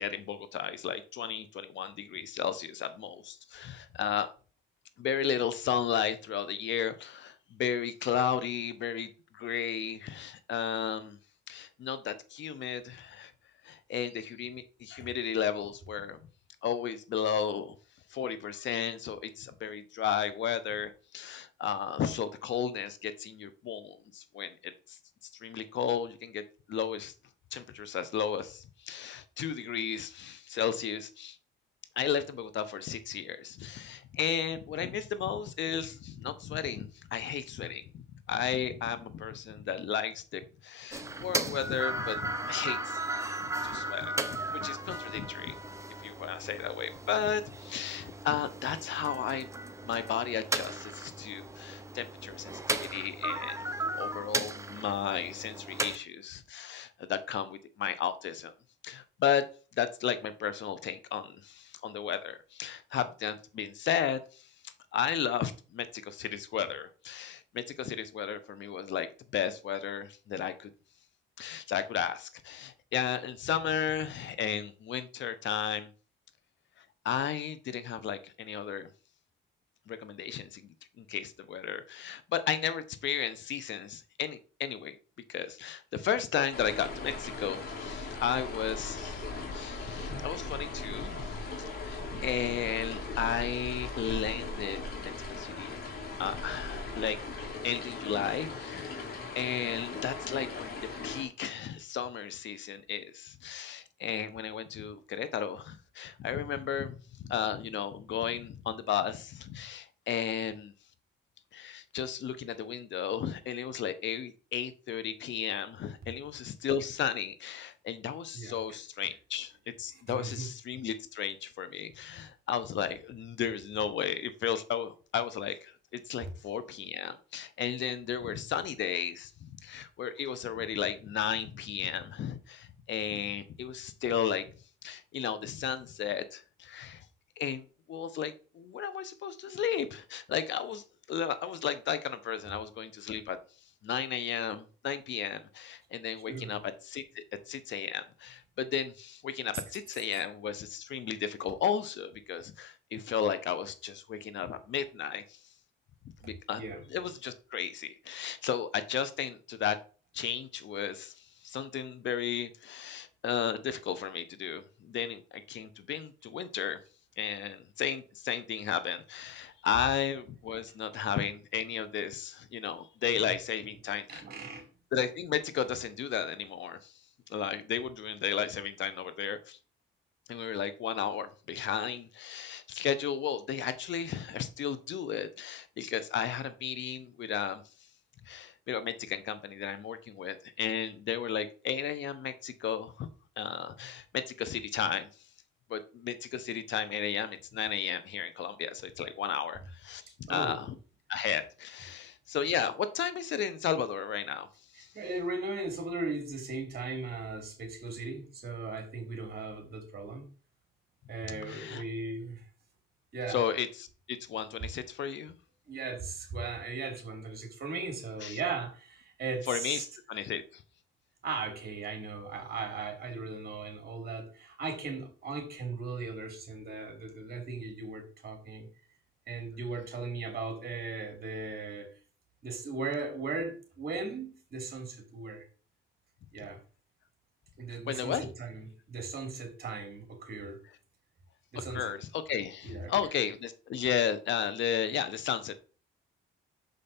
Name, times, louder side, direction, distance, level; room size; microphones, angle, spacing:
voice 1, 0.0-4.3 5.0-11.2 11.5-13.3 13.6-16.2 16.6-17.8 18.1-25.0 25.4-27.1 27.5-31.4 32.0-38.0 38.3-43.0 43.6-45.6 46.0-49.5 49.8-53.5 54.0-58.5 58.8-59.4 59.8-70.7 71.4-75.9 76.8-78.9 79.9-85.0 85.3-91.5 91.8-95.8 96.2-97.2 97.6-110.7 111.5-119.5 119.8-134.4 134.8-137.1 137.4-143.4 143.8-155.4 156.2-159.8 160.1-166.8 167.2-174.2 174.9-176.9 177.3-179.6 180.3-187.6 188.2-193.1 193.4-195.1 195.7-200.7 201.1-204.5 204.7-204.9 211.5-211.8 213.3-215.4 218.2-218.4 219.5-220.6 237.8-238.3 241.7-245.6, left 9 dB, 65° left, 0.8 m, -34 dB
sound 1, 40.9-56.0, right 2 dB, 15° right, 0.7 m, -36 dB
sound 2, 86.5-101.2, left 3 dB, 50° left, 2.6 m, -39 dB
voice 2, 118.3-118.8 119.9-120.5 126.2-126.3 146.3-146.6 156.6-156.8 173.2-173.3 174.1-174.7 200.3-200.6 204.9-210.2 211.1-212.4 213.1-213.4 215.7-219.8 221.2-228.7 229.3-231.9 232.4-235.4 236.3-236.6 237.6-240.6 241.5-242.0 242.6-242.9, right 3 dB, 50° right, 2.9 m, -38 dB
6.4 x 5.2 x 4.3 m
cardioid pair, 90°, 20 cm